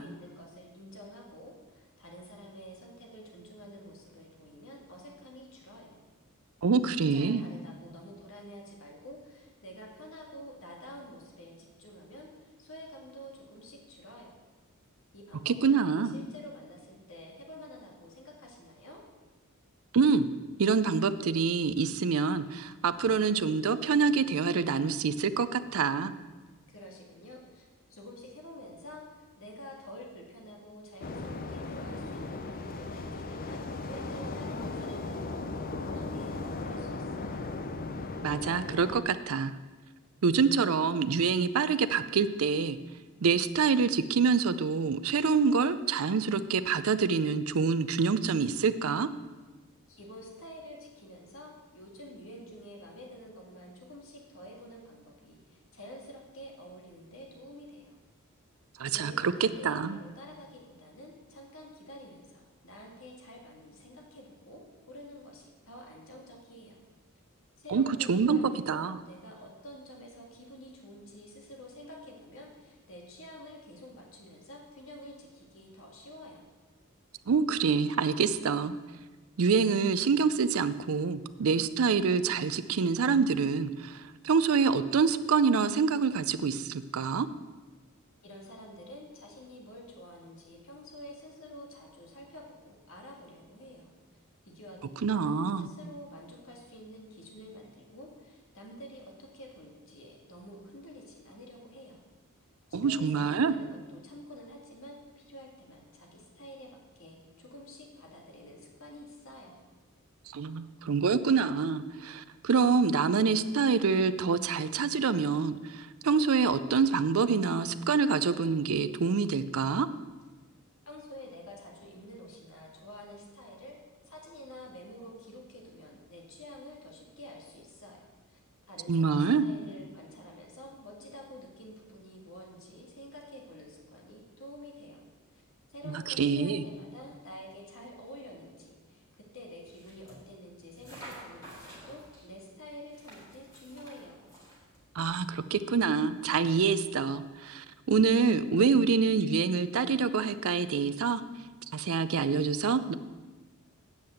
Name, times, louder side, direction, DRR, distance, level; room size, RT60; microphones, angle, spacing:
voice 1, 0.0-6.0 6.9-14.4 15.1-19.0 26.7-37.5 49.9-58.0 58.9-66.8 67.6-76.4 88.2-93.9 94.4-102.0 102.7-109.6 120.9-123.8 124.1-128.4 128.7-135.0 135.3-135.4 135.7-139.0 139.3-144.2, equal, 60° left, 0 dB, 1.9 m, -48 dB
voice 2, 6.6-7.4 15.5-16.1 19.9-20.3 20.6-26.1 38.2-39.5 40.2-42.8 43.2-49.1 58.8-60.0 67.7-68.4 68.7-69.0 77.3-78.7 79.4-87.3 95.0-95.7 102.7-103.5 110.3-119.9 128.9-129.5 135.9-136.6 145.0-151.2 151.7-153.0, right 5 dB, 70° right, 13 dB, 0.5 m, -26 dB
sound 1, 31.0-39.0, left 3 dB, 40° left, 0.6 m, -37 dB
sound 2, 139.7-140.2 140.8-142.3 142.9-144.8, right 1 dB, 15° left, 3.5 m, -50 dB
8.7 x 5.7 x 7.7 m, 1.3 s
head